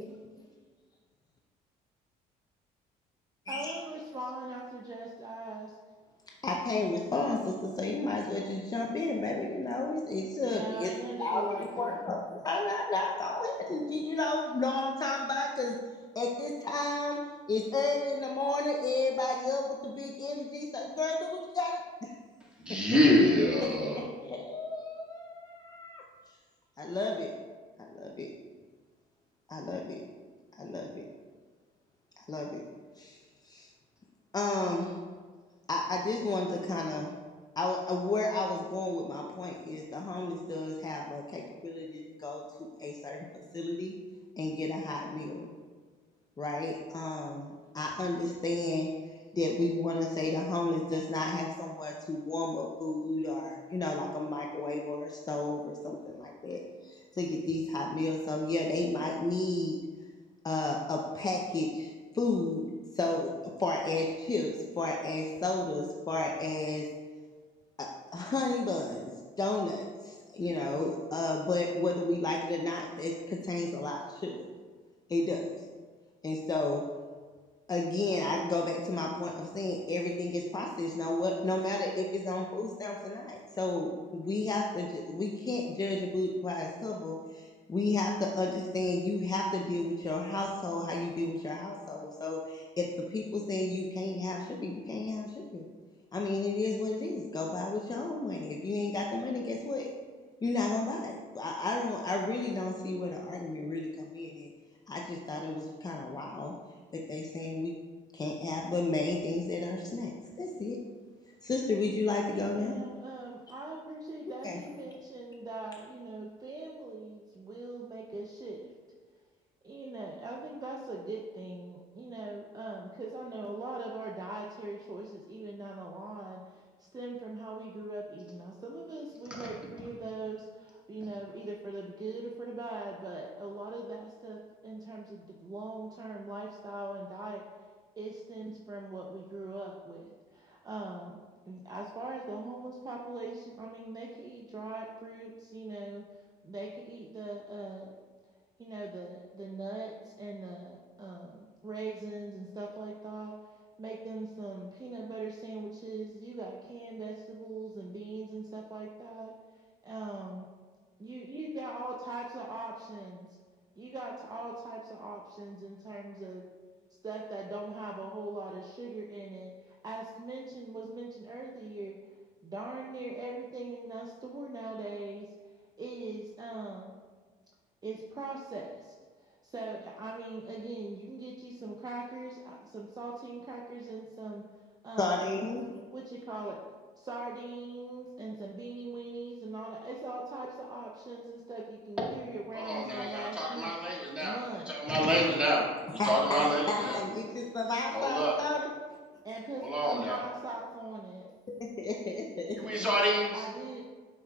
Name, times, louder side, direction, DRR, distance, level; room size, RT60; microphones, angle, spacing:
voice 1, 3.5-5.8 10.4-12.0 112.3-118.7 119.6-137.4 138.0-141.2 141.5-147.9 148.6-159.3 159.8-160.5 161.0-163.3 163.8-166.4 167.0-172.0 172.4-175.3 175.8-177.0 177.8-184.4 184.8-185.3 185.9-186.6 187.0-193.7 194.2-194.8 199.2-199.6 199.9-201.3 203.3-203.8, right 2 dB, 20° right, -1 dB, 0.6 m, -41 dB
voice 2, 6.4-10.9 11.2-15.8 16.1-22.1 23.6-26.0 26.8-27.4 27.8-28.3 29.5-30.0 30.6-31.1 32.2-32.6 33.0-33.7 34.3-35.0 35.7-37.1 37.6-44.0 44.4-45.5 46.4-59.8 60.4-62.6 62.9-66.9 67.8-74.4 75.1-75.7 76.2-76.8 77.7-95.6 96.1-99.9 100.4-104.5 104.9-106.5 106.9-107.7 108.1-110.8 111.4-112.7 114.4-114.6 185.0-185.7 196.0-198.7 201.5-202.9, left 2 dB, 25° left, 0 dB, 0.6 m, -33 dB
voice 3, 22.6-24.0 129.4-129.5 192.5-194.4 194.7-197.0 197.9-198.4 199.6-200.2 202.6-203.5, equal, 5° right, -5 dB, 1.9 m, -28 dB
8.5 x 6.3 x 2.3 m, 1.5 s
cardioid pair, 110°, 17 cm